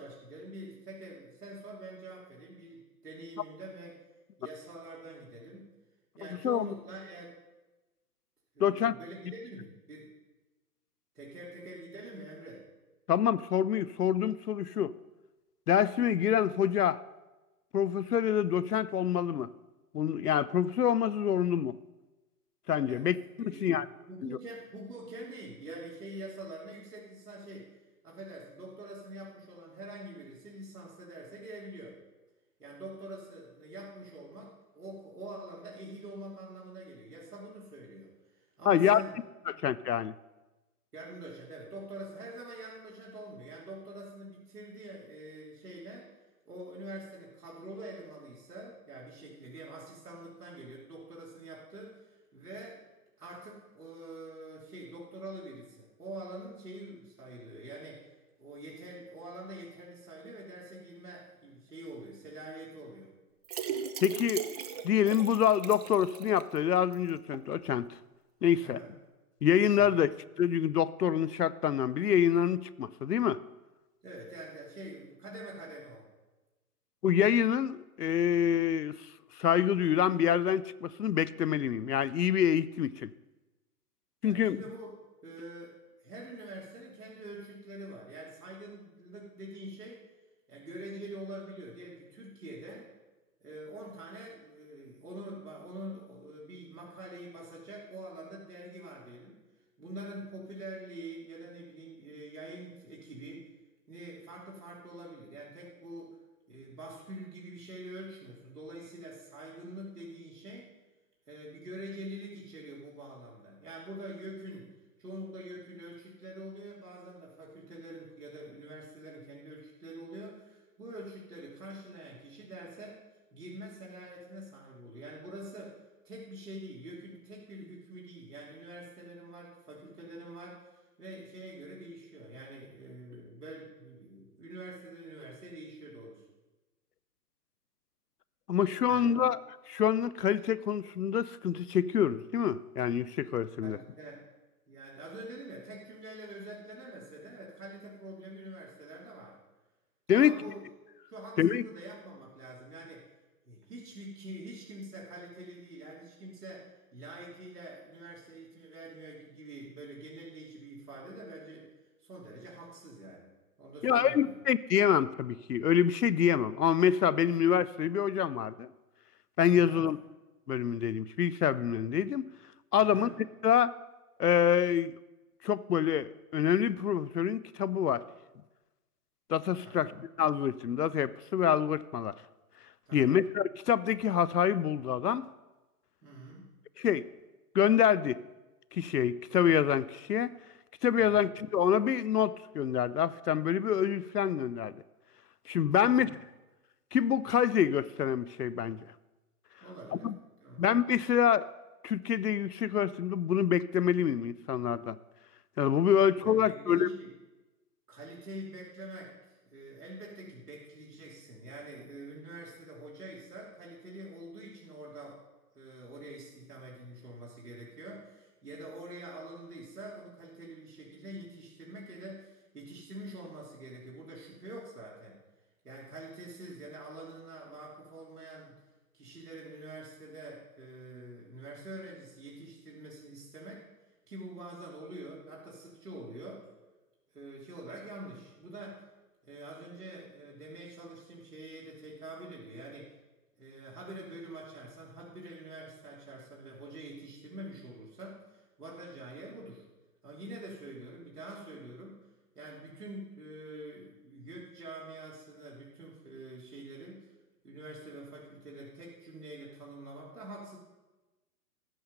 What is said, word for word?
gidelim. Bir tek sen sor ben cevap vereyim. Bir deneyiminde ben yasalardan gidelim. Yani çoğunlukla eğer Doçent. böyle gidelim mi? Bir teker teker gidelim mi Emre? Tamam, sormayı, sorduğum soru şu. Dersime giren hoca profesör ya da doçent olmalı mı? Bunu, yani profesör olması zorunlu mu? Sence? Bekliyor musun yani? Hukuken, hukuken değil. Yani şey yasalarına yüksek lisans şey, affedersin, doktorasını yapmış olan herhangi birisi lisanslı derse girebiliyor. Yani doktorasını yapmış olmak o, o alanda ehil olmak anlamına geliyor. Yasa bunu söylüyor. Ama ha, yardım doçent yani. Yardım doçent, evet. Doktorası her zaman yardım doçent olmuyor. Yani doktorasını bitirdiği e, şeyle o üniversitenin kadrolu elemanıysa, yani bir şekilde diyelim asistanlıktan geliyor, doktorasını yaptı ve artık e, şey doktoralı birisi. O alanın şeyi sayılıyor. Yani o yeter, o alanda yeterli sayılıyor ve derse girme şeyi oluyor, selahiyeti oluyor. Peki diyelim bu da doktorasını yaptı, yardımcı doçent, doçent. Neyse. Evet. Yayınları da çıktı. Çünkü doktorun şartlarından biri yayınlarının çıkması, değil mi? Evet, yani şey kademe kademe o. Bu yayının e, saygı duyulan bir yerden çıkmasını beklemeli miyim? Yani iyi bir eğitim için. Çünkü yani bu e, her üniversitenin kendi ölçütleri var. Yani saygınlık dediğin şey yani göreceli olabiliyor. Diyelim ki Türkiye'de e, on tane e, onun onun bir makaleyi basacak o alanda dergi var diyelim. Bunların popülerliği ya da ne bileyim e, yayın ekibi ne farklı farklı olabilir. Yani tek bu e, baskül gibi bir şeyle ölçmüyorsun. Dolayısıyla saygınlık dediğin şey e, bir görecelilik içeriyor bu bağlamda. Yani burada YÖK'ün, çoğunlukla YÖK'ün ölçütleri oluyor. Bazen de fakültelerin ya da üniversitelerin kendi ölçütleri oluyor. Bu ölçütleri karşılayan kişi derse girme selahiyetine sahip oluyor. Yani burası tek bir şey değil, YÖK'ün tek bir hükmü değil. Yani üniversitelerin var, fakültelerin var ve şeye göre değişiyor. Yani e, böyle üniversiteden üniversiteye değişiyor doğrusu. Ama şu anda şu anda kalite konusunda sıkıntı çekiyoruz, değil mi? Yani yüksek öğretimde. Evet, yani az önce dedim ya, tek cümleyle özetlenemese de evet, kalite problemi üniversitelerde var. Demek ki şu haksızlığı da yapmamak lazım. Yani hiçbir hiç kimse kaliteli değil, yani hiç kimse layıkıyla üniversite eğitimi vermiyor gibi böyle genelleyici bir ifade de bence son derece haksız yani. Ya öyle bir şey diyemem tabii ki. Öyle bir şey diyemem. Ama mesela benim üniversitede bir hocam vardı. Ben yazılım bölümündeydim. Bilgisayar bölümündeydim. Adamın hatta e, çok böyle önemli bir profesörün kitabı var. Data Structure, Algoritm, Data Yapısı ve Algoritmalar diye. Mesela kitaptaki hatayı buldu adam. Şey gönderdi kişiye, kitabı yazan kişiye. Kitabı yazan kişi ona bir not gönderdi. Hafiften böyle bir ödül falan gönderdi. Şimdi ben mi ki bu kaliteyi gösteren bir şey bence. Ama ben mesela Türkiye'de yüksek öğretimde bunu beklemeli miyim insanlardan? Yani bu bir ölçü olarak böyle kaliteyi beklemek e, elbette ki bekleyeceksin. Yani e, üniversitede hocaysa kaliteli olduğu için orada e, oraya istihdam edilmiş olması gerekiyor. Ya da oraya alındıysa onu kaliteli bir şekilde yetiştirmek ya da yetiştirmiş olması gerekiyor. Burada şüphe yok zaten. Yani kalitesiz yani alanına vakıf olmayan kişilerin üniversitede e, üniversite öğrencisi yetiştirilmesini istemek ki bu bazen oluyor, hatta sıkça oluyor. E, şey olarak yanlış. Bu da e, az önce e, demeye çalıştığım şeye de tekabül ediyor. Yani e, habire bölüm açarsan, habire üniversite açarsan ve hoca yetiştirmemiş olursan varacağı yer budur. Ama yine de söylüyorum, bir daha söylüyorum. Yani bütün e, YÖK camiasını, bütün e, şeyleri, üniversite ve fakülteleri tek cümleyle tanımlamak da haksız.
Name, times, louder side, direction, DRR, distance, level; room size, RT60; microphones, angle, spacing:
voice 1, 0.0-3.9 4.4-5.6 6.2-7.3 8.5-10.1 11.1-12.6 22.9-23.0 23.4-27.7 28.0-32.0 32.6-38.1 38.6-39.2 39.4-39.6 40.9-46.1 46.5-52.8 53.2-58.1 58.4-63.1 68.6-68.9 69.7-70.0 74.0-76.0 84.2-84.9 85.2-85.7 86.0-90.0 90.5-92.9 93.4-99.4 99.8-103.5 103.9-106.1 106.5-110.7 111.3-114.7 115.0-123.0 123.3-136.2 138.9-139.2 143.6-144.2 144.7-149.4 150.1-150.6 151.1-153.0 153.5-161.7 162.0-163.3 163.6-164.3 169.5-169.8 172.8-173.1 179.6-180.0 182.9-183.2 186.0-186.4 191.0-191.2 195.8-196.1 199.6-200.1 200.4-200.7 206.0-207.1 207.9-209.1 209.4-215.2 215.5-225.2 225.6-228.6 228.9-233.6 234.1-236.4 237.1-238.8 239.2-242.9 243.4-249.6 250.0-252.0 252.3-257.1 257.4-260.6, right 1 dB, 80° right, -5 dB, 3.1 m, -46 dB
voice 2, 8.6-8.9 13.1-14.9 15.7-17.0 17.7-19.5 19.9-21.8 22.7-23.9 38.7-39.0 39.5-40.1 64.0-64.4 64.8-67.9 68.4-68.8 69.4-70.1 70.4-73.4 77.0-79.0 79.4-83.1 84.2-84.6 138.5-139.4 139.7-143.8 150.1-150.4 151.4-151.6 163.8-168.7 169.4-170.0 170.5-172.3 172.7-173.1 173.4-173.7 174.2-174.9 175.4-178.0 179.3-182.1 182.9-185.3 186.8-187.1 187.5-188.2 188.7-190.3 190.8-194.8 195.5-196.2 196.9-198.9 200.0-200.2 200.6-201.5 201.8-205.0 205.6-206.9, left 9 dB, 80° left, 18 dB, 0.6 m, -27 dB
sound 1, 63.4-66.6 66.9-67.0 67.3-67.4, right 8 dB, 25° right, 0.5 m, -38 dB
14.0 x 5.6 x 7.8 m, 1.1 s
figure-of-eight pair, 125°, 46 cm